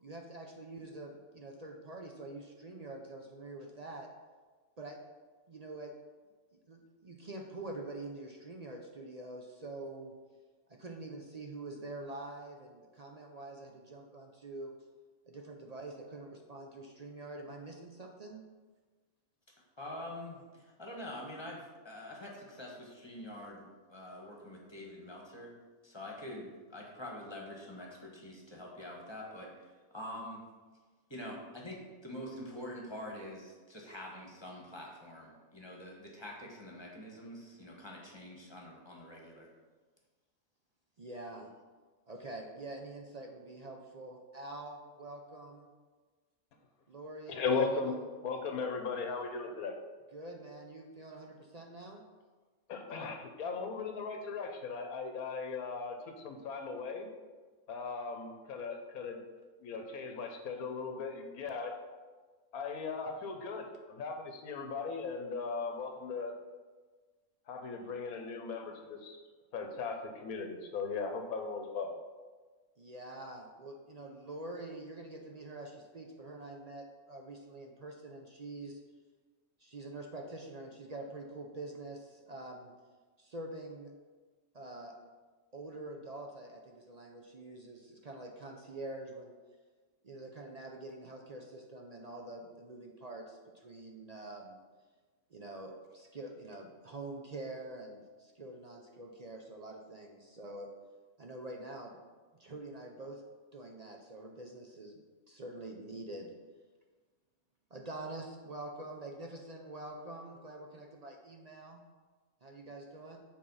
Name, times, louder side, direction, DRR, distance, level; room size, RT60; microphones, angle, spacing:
voice 1, 0.0-4.1 4.8-5.0 5.5-6.0 6.7-10.1 10.7-14.7 15.3-18.4 41.0-41.5 42.1-45.7 46.9-48.0 50.1-52.0 72.8-78.8 79.6-82.7 83.2-83.9 84.5-85.0 85.5-89.4 90.0-94.6 95.3-100.7 101.2-102.0 102.4-103.2 103.5-105.0 105.3-106.3 107.7-111.8 112.4-113.2, right 2 dB, 45° right, 1 dB, 0.5 m, -46 dB
voice 2, 19.8-25.6 25.8-27.9 28.1-30.4 31.1-39.5, left 1 dB, 20° left, -2 dB, 1.3 m, -46 dB
voice 3, 47.3-48.0 48.2-49.8 52.7-57.1 57.7-59.2 59.6-61.8 62.5-66.3 67.5-69.2 69.5-71.9, left 4 dB, 90° left, 5 dB, 1.4 m, -37 dB
7.4 x 4.5 x 5.5 m, 1.4 s
omnidirectional pair, 1.5 m